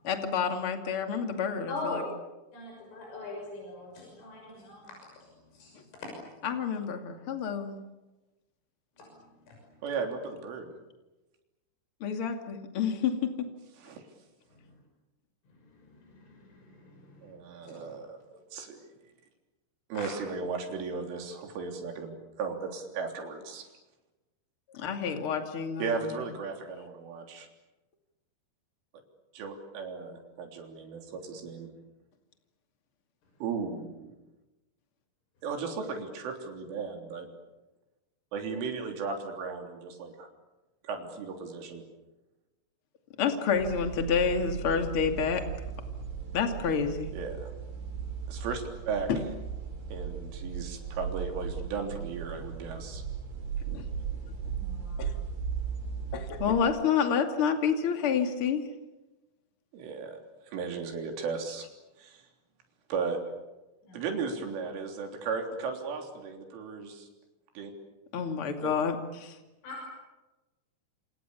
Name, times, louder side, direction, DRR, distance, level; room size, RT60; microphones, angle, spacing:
voice 1, 0.0-2.0 6.4-7.8 12.0-13.5 24.7-26.2 43.2-45.4 46.3-47.1 49.1-49.2 53.7-53.9 54.2-54.3 55.0-55.1 56.1-58.6 68.1-69.4, left 6 dB, 35° left, 5 dB, 2.4 m, -29 dB
voice 2, 1.7-2.1 2.5-6.3 9.0-9.1 9.5-9.6 14.7-14.8 15.6-17.3 17.6-18.0 19.9-20.1 49.0-49.1 54.5-55.2 63.9-64.0 69.6-69.8, left 2 dB, 90° left, 0 dB, 8.8 m, -42 dB
voice 3, 9.8-10.7 13.8-14.0 17.2-18.9 19.9-23.7 25.8-27.5 29.3-31.7 33.4-34.1 35.4-37.3 38.3-40.3 40.8-41.8 47.1-47.5 48.3-49.1 49.9-53.0 59.7-61.7 62.0-62.2 62.9-63.2 63.9-67.1 67.6-67.7 68.6-68.9, right 5 dB, 85° right, 3 dB, 6.0 m, -36 dB
sound 1, 43.6-56.6, right 7 dB, 55° right, 6.8 m, -37 dB
29.0 x 27.5 x 7.1 m, 1.1 s
omnidirectional pair, 5.5 m